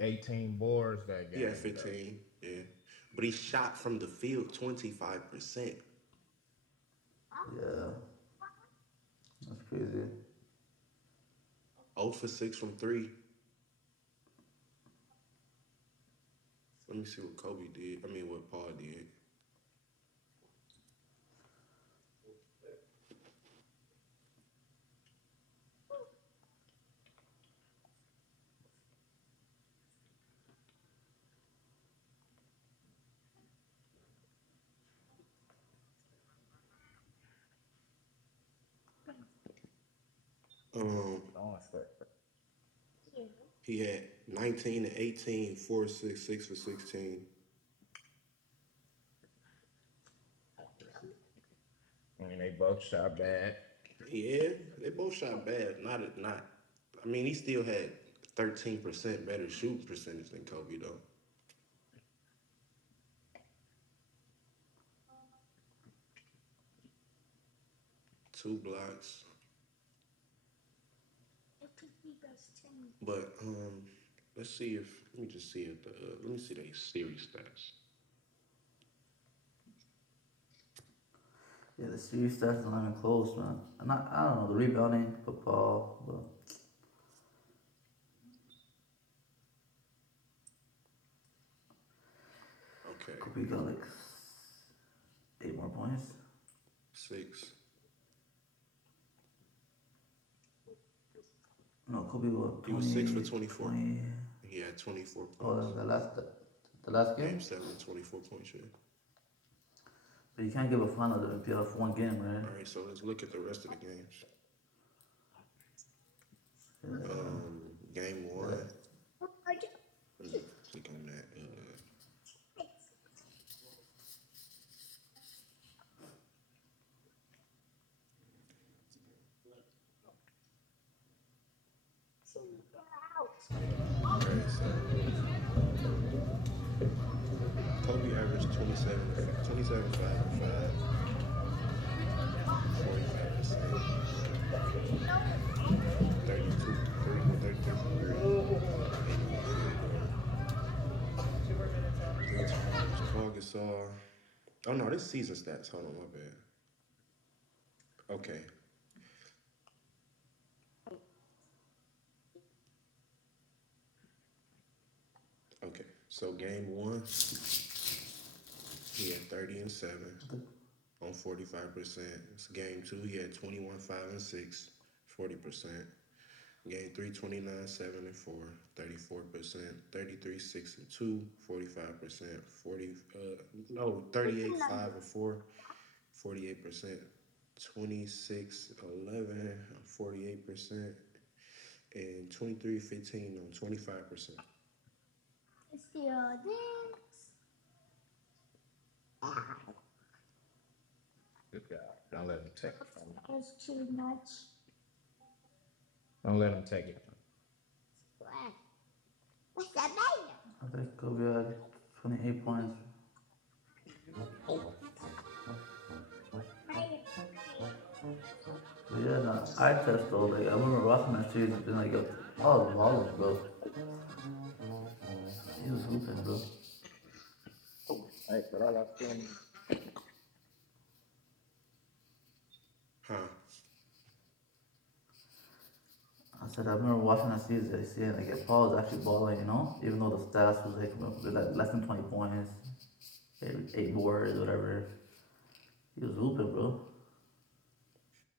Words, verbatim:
eighteen boards that game. Yeah, fifteen. Though. Yeah, but he shot from the field twenty-five percent. Yeah, that's crazy. zero for six from three. Let me see what Kobe did. I mean, what Paul did. Um, he had nineteen and eighteen, four, six, six for sixteen. I mean, they both shot bad. Yeah, they both shot bad. Not, not. I mean, he still had thirteen percent better shooting percentage than Kobe, though. Two blocks. But um, let's see if let me just see if the uh, let me see the series stats. Yeah, the series stats is not even close, man. And I, I don't know the rebounding for Paul, but okay, Kobe got like eight more points. Six. No, Kobe was he was six for twenty-four. twenty He had twenty-four points. Oh, the last the, the last game? Game seven, twenty-four points, yeah. But you can't give a final to M P L for one game, right? All right, so let's look at the rest of the games. Yeah. Um, game one. Yeah. Let me click on that. Uh, Okay, so Kobe averaged twenty-seven, twenty-seven, five, five, forty-five percent, thirty-two, thirty-one, thirty-two, Paul Gasol. Oh no, this season stats. Hold on, my bad. Okay. Okay, so game one, he had thirty and seven on forty-five percent. So game two, he had twenty-one, five and six, forty percent. Game three, twenty-nine, seven and four, thirty-four percent. thirty-three, six and two, forty-five percent. forty, uh, no, thirty-eight, five and four, forty-eight percent. twenty-six, eleven, forty-eight percent. And twenty-three, fifteen on twenty-five percent. It's the audience. Good guy. Don't let him take it from you. That's too much. Don't let him take it from you. What's that baby? I think Kobe had twenty-eight points. But yeah, no, I test though. Like, I remember watching that series and being like, yo, I was balling, bro. He was hooping, bro. Hey, but I like him. Huh? I said, I remember watching that season, I see, like, Paul was actually balling, you know? Even though the stats was like, like less than twenty points, eight, eight boards, whatever. He was hooping, bro.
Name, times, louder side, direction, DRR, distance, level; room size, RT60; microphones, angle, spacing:
voice 1, 0.0-1.9 7.3-7.5 8.4-8.5 25.9-26.1 36.8-36.9 39.1-39.2 40.8-40.9 41.3-41.9 43.1-43.5 50.6-51.2 52.2-53.5 54.0-54.1 55.3-55.4 71.8-72.9 80.5-80.6 100.7-100.8 115.3-115.4 116.8-117.1 119.5-119.7 120.2-120.7 122.6-122.7 123.2-123.3 130.0-130.1 132.3-133.5 134.1-134.4 141.6-141.7 142.5-142.9 143.5-143.6 145.1-146.7 160.9-161.0 184.2-184.9 195.7-197.3 199.2-199.7 201.5-204.5 206.2-206.9 208.2-208.5 209.6-210.4 212.5-212.7 213.9-214.6 215.0-215.1 216.7-217.0 217.5-217.8 218.4-218.6 219.5-219.6 223.6-223.7 226.8-227.6 227.9-230.0, left 6 dB, 60° left, 11 dB, 0.3 m, -39 dB
voice 2, 1.3-2.2 2.4-5.7 12.0-13.1 16.9-19.1 22.2-22.3 22.6-22.8 23.4-23.6 40.7-41.3 43.6-44.0 44.3-47.2 54.0-56.4 56.9-57.9 58.4-61.0 65.1-65.3 68.3-69.3 73.0-73.9 74.4-77.7 88.5-88.6 92.8-93.4 96.9-97.5 102.7-103.8 104.4-105.5 107.2-108.7 112.4-114.2 117.0-118.7 120.2-120.4 120.8-121.8 123.6-123.8 129.5-129.6 133.7-134.9 136.5-136.6 137.5-140.7 142.9-143.8 146.3-148.3 149.1-150.1 152.0-154.2 154.6-156.4 158.1-158.5 159.0-159.3 165.6-165.8 166.1-167.1 169.0-170.2 171.0-174.7 175.2-175.9 176.2-185.9 186.2-187.1 187.6-191.0 191.4-194.4 205.2-205.3 233.0-233.6, right 3 dB, 35° right, 9 dB, 0.5 m, -41 dB
voice 3, 7.5-8.0 9.5-10.1 81.8-86.2 92.8-92.9 93.2-94.1 95.4-96.0 101.9-103.2 103.6-104.2 105.4-106.2 106.9-107.7 110.4-112.5 116.8-117.4 118.4-118.6 126.0-126.1 167.1-169.2 170.3-170.4 210.7-211.5 212.0-212.7 218.9-222.0 222.4-223.4 225.3-226.8 236.3-242.7 243.0-244.8 246.0-246.8, left 2 dB, 85° left, 3 dB, 1.4 m, -33 dB
sound 1, 133.5-153.2, left 1 dB, 20° left, 0.8 m, -34 dB
sound 2, 214.1-226.3, right 5 dB, 90° right, 0.5 m, -46 dB
16.0 x 8.3 x 3.3 m, 0.80 s
head